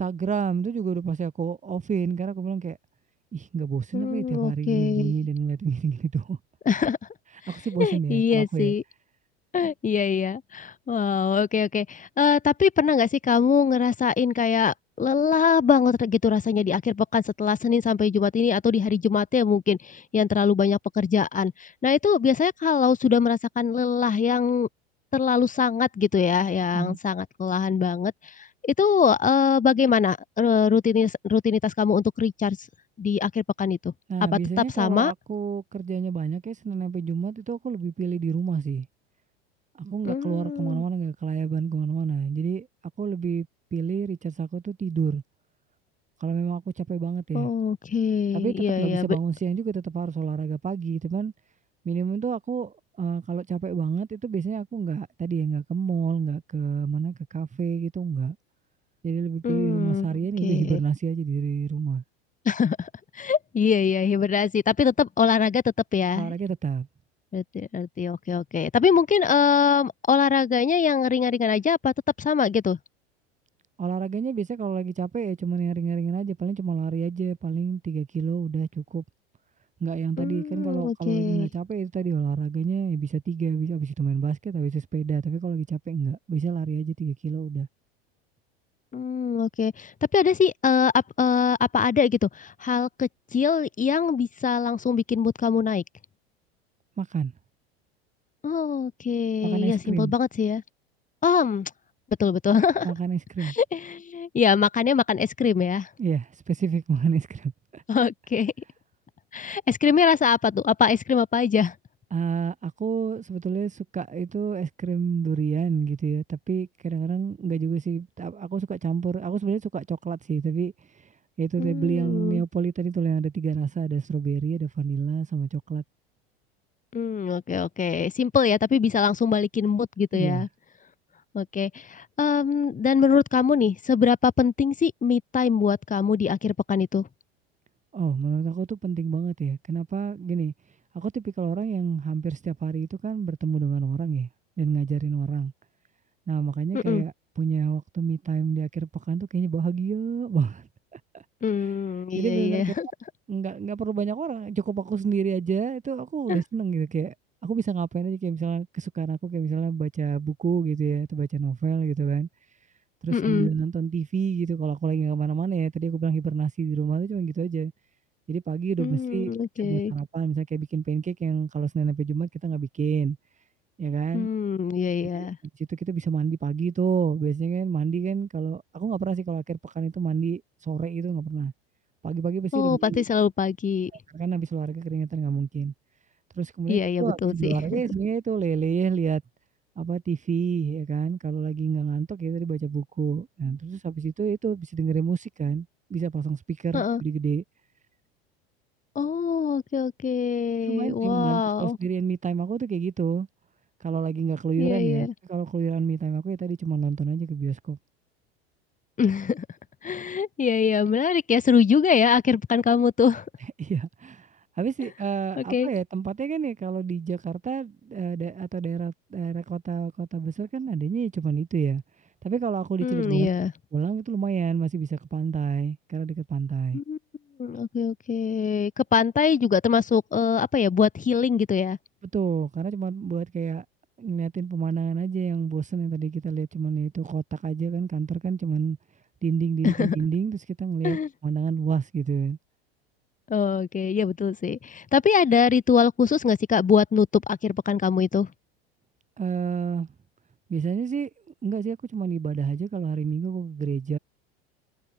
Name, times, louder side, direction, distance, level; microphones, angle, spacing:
voice 1, 0.0-2.8 3.3-6.4 7.5-8.7 26.7-27.0 34.1-38.9 39.8-42.7 43.0-45.2 46.2-47.5 48.3-51.3 51.8-58.4 59.0-62.0 66.1-66.9 73.8-79.0 79.8-87.7 97.0-97.3 99.4-100.1 102.8-103.5 106.0-107.8 112.1-121.1 121.4-125.8 130.1-130.5 137.9-140.5 140.9-144.3 144.6-145.5 146.3-151.2 152.1-152.7 153.3-157.1 157.4-162.3 163.0-167.7 168.3-169.3 169.6-173.2 173.8-174.3 175.1-175.3 175.6-181.5 182.0-183.0 184.1-185.7 186.4-189.2 189.8-197.4 200.6-203.3 203.8-207.8 213.6-221.8 222.2-223.3 223.7-226.8 232.1-233.6 234.0-238.8 239.2-242.4 249.2-249.9 250.5-251.1 251.4-254.0, right 6 dB, 25° right, 3.1 m, -28 dB
voice 2, 3.9-5.1 6.7-7.0 7.4-7.5 7.8-8.8 9.5-24.7 25.1-32.6 33.0-33.9 34.8-35.1 40.0-40.8 47.3-49.2 59.4-60.1 60.4-60.8 62.5-65.6 65.9-66.3 67.3-72.8 80.2-81.5 88.9-95.8 98.4-100.6 101.2-101.7 102.2-102.9 103.4-105.9 107.9-108.5 109.3-111.7 121.6-122.4 126.9-130.5 131.3-137.1 146.7-147.0 151.4-152.9 156.3-156.4 163.1-163.5 168.8-169.9 174.1-175.4 182.5-183.9 186.7-187.8 196.7-197.0 198.9-201.8 204.6-205.1 209.0-209.4 209.8-213.2 215.4-215.7 222.8-223.5 226.7-227.0 227.4-231.8 239.6-240.0 240.8-241.1 243.3-248.3, left 6 dB, 25° left, 4.5 m, -23 dB
hypercardioid pair, 85°, 31 cm